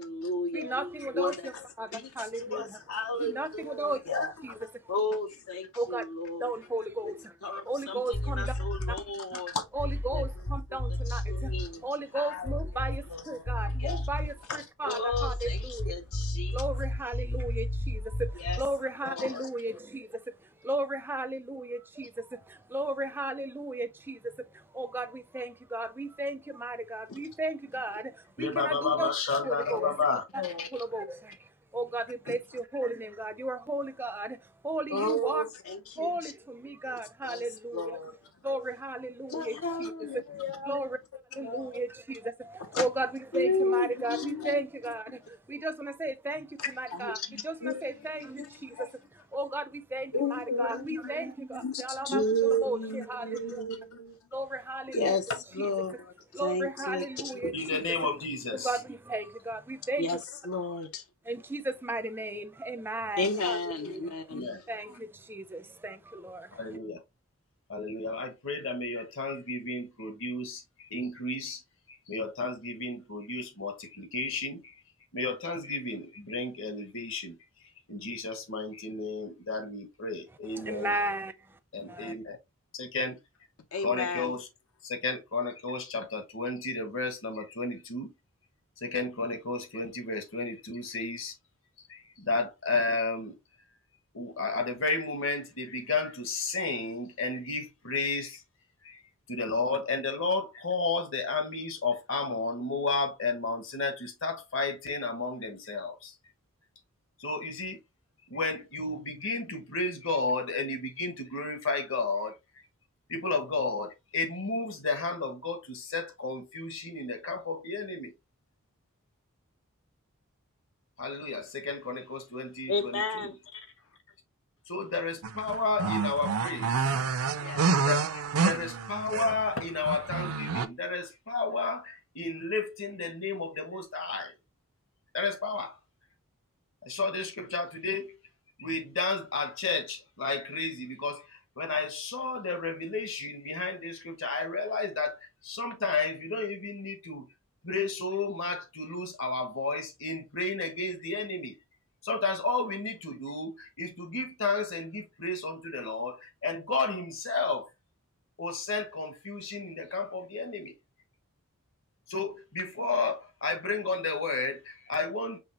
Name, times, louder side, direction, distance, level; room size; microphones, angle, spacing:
voice 1, 0.0-0.7 1.1-1.7 1.9-2.1 2.4-4.6 4.9-6.6 7.4-9.6 10.1-10.2 10.7-10.8 11.1-11.8 12.1-14.0 14.5-16.6 18.4-18.6 19.1-19.5 27.1-27.2 29.8-29.9 30.4-30.7 32.3-32.4 34.9-36.3 36.8-37.4 37.7-38.1 39.3-40.7 41.4-41.8 42.7-42.9 43.3-44.6 46.6-47.8 48.1-48.9 50.1-51.1 51.6-54.2 54.9-55.3 55.5-56.1 56.4-57.1 57.4-57.5 60.0-60.2 60.4-61.0 63.2-64.5 83.7-84.3 122.7-123.4 127.4-127.6, left 2 dB, 80° left, 0.8 m, -33 dB
voice 2, 0.5-1.5 1.8-2.8 3.2-4.0 4.4-4.9 5.8-6.0 6.4-7.4 7.7-8.5 8.9-9.0 9.3-9.4 9.7-15.9 16.5-29.1 29.4-30.1 30.3-30.4 30.7-35.4 36.0-38.0 38.4-39.9 40.7-41.0 41.3-48.9 49.3-53.6 54.3-55.2 55.6-56.0 56.3-58.1 58.5-60.1 61.3-64.1 64.7-66.6 80.5-82.1, right 1 dB, 10° right, 0.4 m, -35 dB
sound 1, 8.1-9.1 9.8-11.7 12.5-13.2 13.5-14.4 15.1-18.8, left 1 dB, 45° left, 0.7 m, -32 dB
voice 3, 28.4-30.2 57.5-58.7 64.3-64.6 66.6-67.0 67.7-71.6 71.9-74.7 75.1-77.4 77.9-80.9 81.7-82.4 82.7-83.2 83.8-84.5 84.8-88.1 88.8-91.3 91.9-93.3 94.1-98.4 98.8-99.0 99.3-106.1 107.2-107.8 108.3-112.3 113.1-118.1 121.0-123.3 124.7-127.0 127.8-134.3 135.1-135.8 136.8-138.1 138.6-145.2 145.4-147.3 147.6-151.5 152.0-157.7 158.4-160.7 162.1-165.4, left 3 dB, 60° left, 1.4 m, -32 dB
sound 2, 125.2-129.5 129.8-130.7, right 5 dB, 90° right, 0.6 m, -29 dB
5.5 x 3.3 x 2.9 m
head